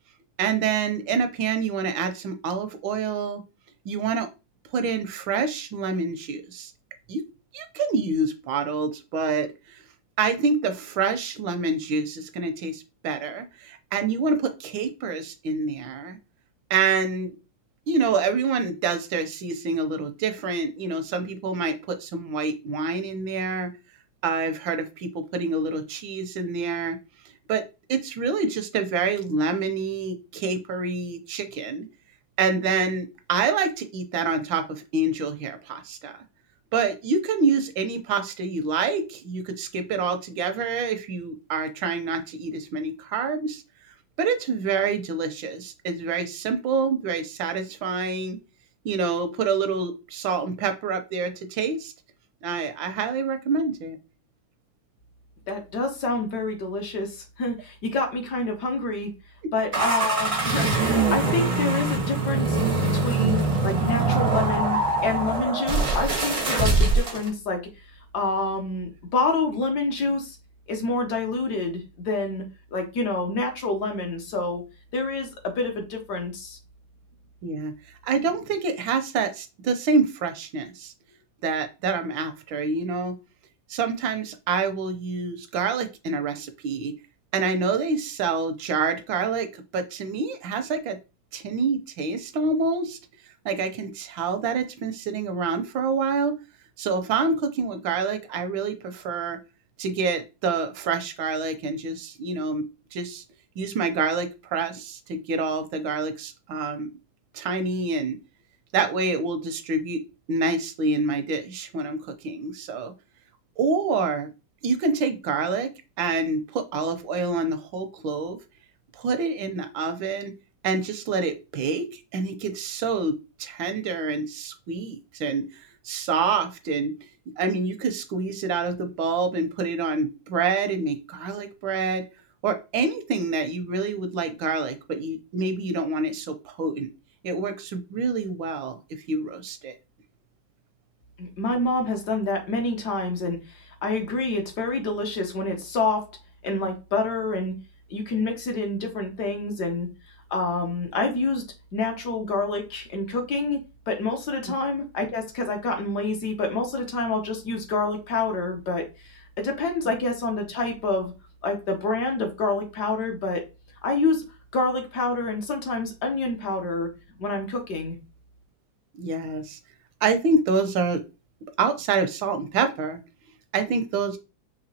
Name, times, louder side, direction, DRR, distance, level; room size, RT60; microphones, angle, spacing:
voice 1, 0.4-3.4 3.9-4.3 4.7-6.7 7.1-7.2 7.5-9.8 10.2-16.2 16.7-17.4 17.9-23.7 24.2-27.0 27.5-27.6 27.9-31.9 32.4-36.2 36.7-43.6 44.2-48.4 48.8-51.9 52.4-54.0 77.4-77.7 78.0-80.9 81.4-83.2 83.7-86.9 87.3-91.0 91.3-93.0 93.4-96.3 96.8-99.4 99.8-102.6 102.9-103.2 103.6-106.9 107.3-108.2 108.7-112.9 113.6-114.3 114.6-115.7 116.0-118.4 119.0-120.3 120.6-125.5 125.8-127.0 127.4-132.1 132.4-136.9 137.2-138.8 139.1-139.7 169.0-169.6 170.0-171.0 171.6-173.0 173.5-174.2, right 4 dB, 80° right, 9 dB, 1.4 m, -27 dB
voice 2, 55.5-59.1 59.5-62.6 62.8-67.7 68.1-70.4 70.7-72.4 72.7-74.6 74.9-76.6 141.2-146.0 146.4-147.5 147.9-149.9 150.3-151.4 151.7-153.6 153.9-161.1 161.4-163.4 163.8-164.2 164.5-166.9 167.2-168.0, left 3 dB, 65° left, 4 dB, 1.3 m, -27 dB
sound 1, 59.7-67.3, right 3 dB, 60° right, 0.3 m, -23 dB
4.9 x 2.9 x 2.7 m, 0.28 s
omnidirectional pair, 2.1 m